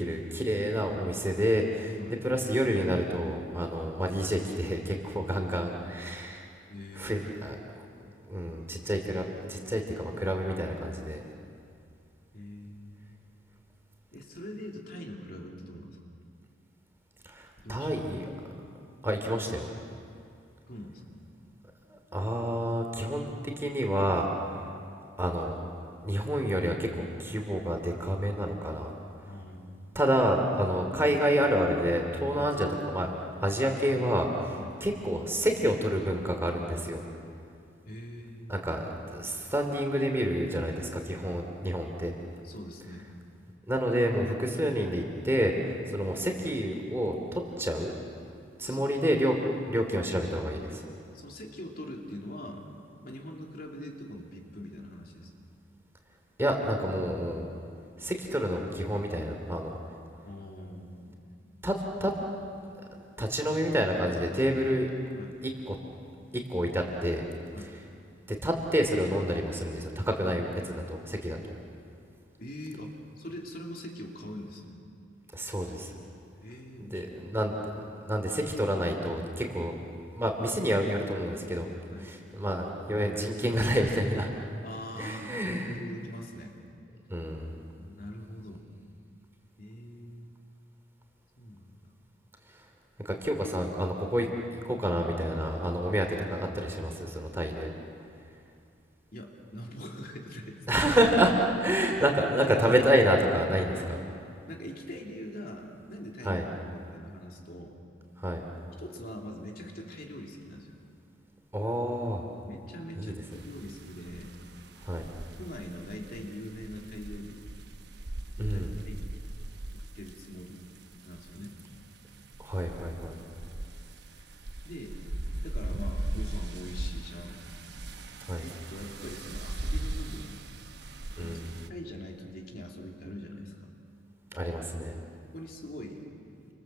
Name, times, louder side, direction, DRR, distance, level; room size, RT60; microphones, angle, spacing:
voice 1, 0.0-2.0 2.2-6.5 7.0-7.8 8.3-11.2 17.2-18.3 19.0-19.7 21.9-24.3 25.2-25.6 26.0-26.9 27.2-28.9 29.9-37.0 38.5-42.1 43.7-45.5 45.9-47.9 48.6-49.4 49.7-50.8 56.4-57.4 58.0-59.7 61.6-62.1 63.2-64.9 65.4-65.8 66.3-67.2 68.3-71.4 75.3-75.9 76.8-79.7 80.1-81.7 82.0-84.3 85.0-85.8 87.1-87.5 93.0-97.7 100.7-101.3 101.6-104.0 106.2-106.4 108.2-108.4 111.5-112.2 113.0-113.1 114.8-115.1 118.4-118.7 122.4-123.2 128.2-128.5 131.2-131.5 134.3-135.0, equal, 10° right, 3 dB, 2.8 m, -29 dB
voice 2, 6.7-7.2 12.3-13.2 14.1-16.0 17.6-17.9 20.7-21.2 24.5-24.6 29.3-30.0 32.3-32.5 34.6-34.7 37.9-38.7 42.4-43.1 48.7-48.9 51.1-52.6 53.0-55.3 60.2-61.3 62.1-62.2 65.2-65.4 67.5-67.8 72.4-74.8 76.4-77.3 81.9-82.2 84.6-86.6 87.8-88.6 89.6-90.4 91.4-91.8 99.1-100.7 102.4-102.6 104.5-106.5 106.7-107.8 108.8-110.7 112.4-114.3 115.3-117.5 118.4-119.1 119.7-120.6 121.0-121.6 123.2-123.3 124.6-124.9 125.4-127.5 128.4-130.4 131.2-133.7 135.3-136.1, equal, 45° left, 0 dB, 3.0 m, -43 dB
sound 1, 113.3-131.7, right 1 dB, 55° right, 1.0 m, -39 dB
29.5 x 25.5 x 7.7 m, 2.5 s
head